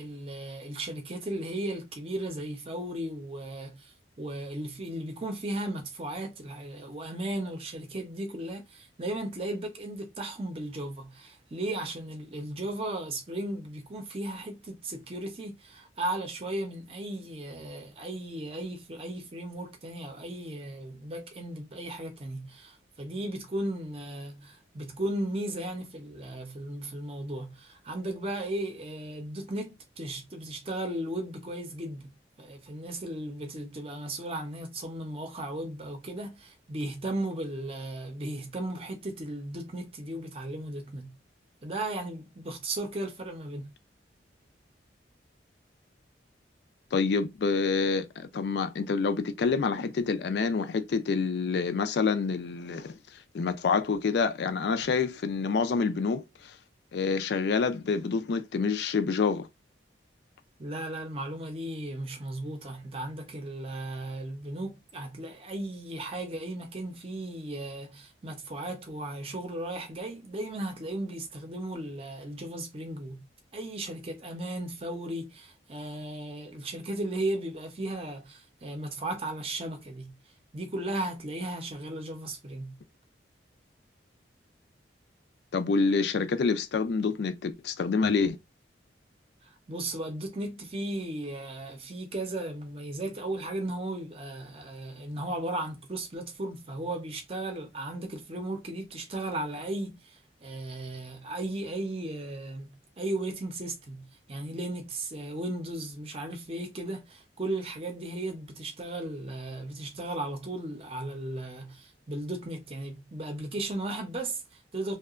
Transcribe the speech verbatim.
ال- الشركات اللي هي الكبيرة زي فوري و واللي في اللي بيكون فيها مدفوعات الع- وأمانة، والشركات دي كلها دايما تلاقي الباك اند بتاعهم بالجافا. ليه؟ عشان ال- الجافا سبرينج بيكون فيها حتة سكيورتي أعلى شوية من أي أي أي أي فريم ورك تاني، أو أي باك اند بأي حاجة تانية. فدي بتكون بتكون ميزة يعني في ال- في الم- في الموضوع. عندك بقى ايه، آه، الدوت نت بتشت- بتشتغل الويب كويس جدا. ف- فالناس اللي بت- بتبقى مسؤولة عن ان هي تصمم مواقع ويب او كده بيهتموا بال بيهتموا بحتة الدوت نت دي، وبيتعلموا دوت نت. فده يعني باختصار كده الفرق ما بينهم. طيب آه، طب ما انت لو بتتكلم على حتة الأمان وحتة ال- مثلا ال- المدفوعات وكده، يعني أنا شايف إن معظم البنوك آه، شغالة ب- بدوت نت مش بجافا. لا لا، المعلومة دي مش مظبوطة. انت عندك ال- البنوك هتلاقي اي حاجة، اي مكان فيه آه، مدفوعات وشغل رايح جاي، دايما هتلاقيهم بيستخدموا ال- الجافا سبرينج بوت. اي شركات امان، فوري، آه، الشركات اللي هي بيبقى فيها آه، مدفوعات على الشبكة دي، دي كلها هتلاقيها شغالة جافا سبرينج. طب والشركات اللي بتستخدم دوت نت بتستخدمها ليه؟ بص بقى، الدوت نت فيه آه، فيه كذا مميزات. اول حاجه ان هو بيبقى آه، ان هو عباره عن كروس بلاتفورم، فهو بيشتغل عندك الفريم ورك دي بتشتغل على اي آه، اي اي آه، اي اوبريتنج سيستم، يعني لينكس، ويندوز، مش عارف ايه كده. كل الحاجات دي هي بتشتغل آه، بتشتغل على طول على ال بالدوت نت، يعني بابلكيشن واحد بس تقدر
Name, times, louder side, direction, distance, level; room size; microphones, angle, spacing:
voice 1, 0.0-41.1 41.6-43.7 60.6-73.2 73.5-80.2 80.5-82.8 89.4-115.0, right 1 dB, 30° right, 0.6 m, -36 dB
voice 2, 46.9-52.9 53.3-56.6 56.9-59.5 85.5-88.4, left 5 dB, 65° left, 0.4 m, -27 dB
2.8 x 2.2 x 2.4 m
head